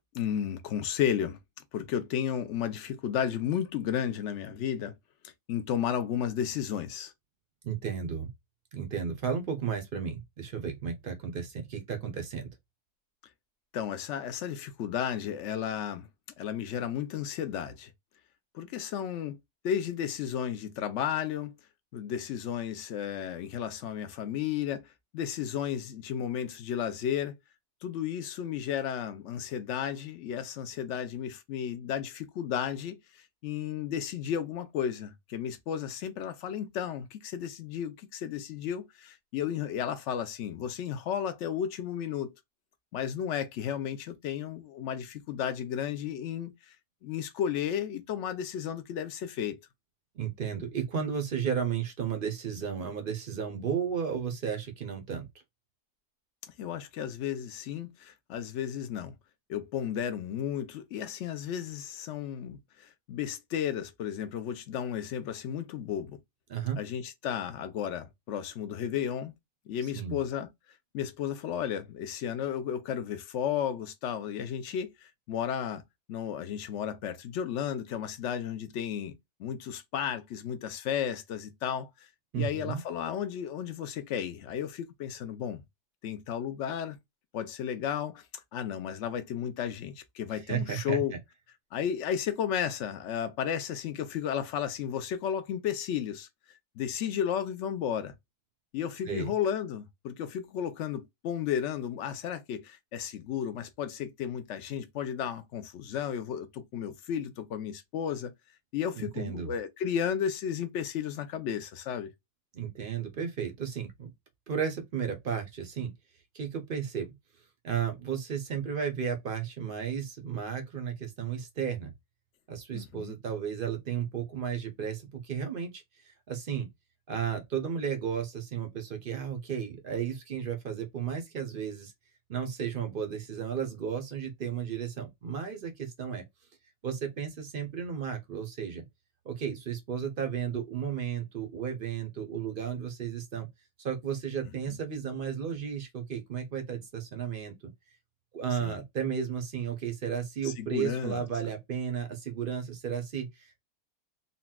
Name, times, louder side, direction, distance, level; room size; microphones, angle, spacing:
voice 1, 0.1-1.4 1.7-4.9 5.2-7.1 13.7-16.1 16.4-17.9 18.5-19.4 19.6-21.6 21.9-24.9 25.1-27.3 27.8-33.0 33.4-42.3 42.9-46.7 47.0-49.6 56.6-59.1 59.5-66.2 66.8-69.3 69.7-70.5 70.9-75.8 76.1-81.9 82.3-85.6 86.0-87.0 87.3-88.2 88.5-91.1 91.7-96.3 96.8-98.1 98.7-108.3 108.7-112.1 122.7-123.2 144.7-144.8 148.6-148.8 150.4-151.3, left 9 dB, 65° left, 0.7 m, -33 dB
voice 2, 7.6-8.3 8.7-12.5 50.2-55.3 66.5-66.8 69.9-70.2 82.3-82.8 90.3-91.0 99.1-99.3 109.0-109.5 112.5-114.1 114.5-115.9 116.3-117.1 117.6-121.9 122.5-126.7 127.1-131.9 132.3-136.2 136.8-138.9 139.3-143.5 143.8-147.7 148.3-153.6, right 7 dB, 60° right, 0.5 m, -33 dB
3.9 x 2.2 x 2.2 m
omnidirectional pair, 1.7 m